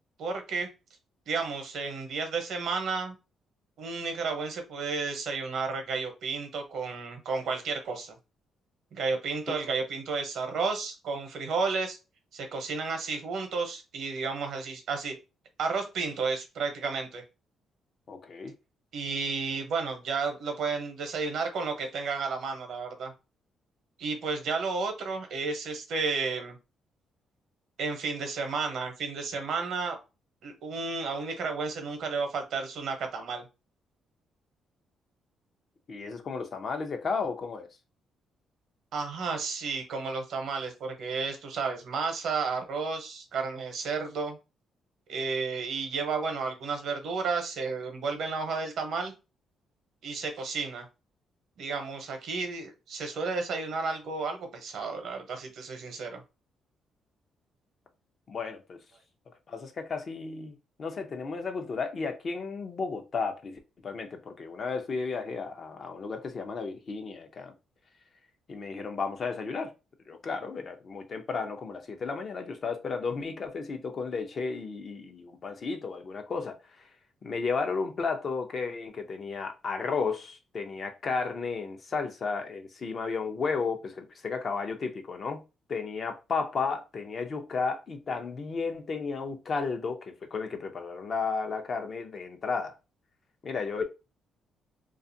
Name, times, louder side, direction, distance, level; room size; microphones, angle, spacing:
voice 1, 0.2-0.7 1.3-3.1 3.8-8.2 8.9-12.0 12.3-15.1 15.6-17.2 18.9-23.1 24.0-26.6 27.8-30.0 30.4-33.4 38.9-44.4 45.1-49.1 50.0-50.9 51.6-56.2, right 4 dB, 70° right, 0.8 m, -32 dB
voice 2, 18.1-18.5 35.9-37.7 58.3-58.8 59.5-67.5 68.5-69.7 70.1-76.9 77.2-85.4 85.7-92.7 93.4-93.8, left 4 dB, 45° left, 0.6 m, -33 dB
2.4 x 2.4 x 2.7 m
cardioid pair, 90°, 0 cm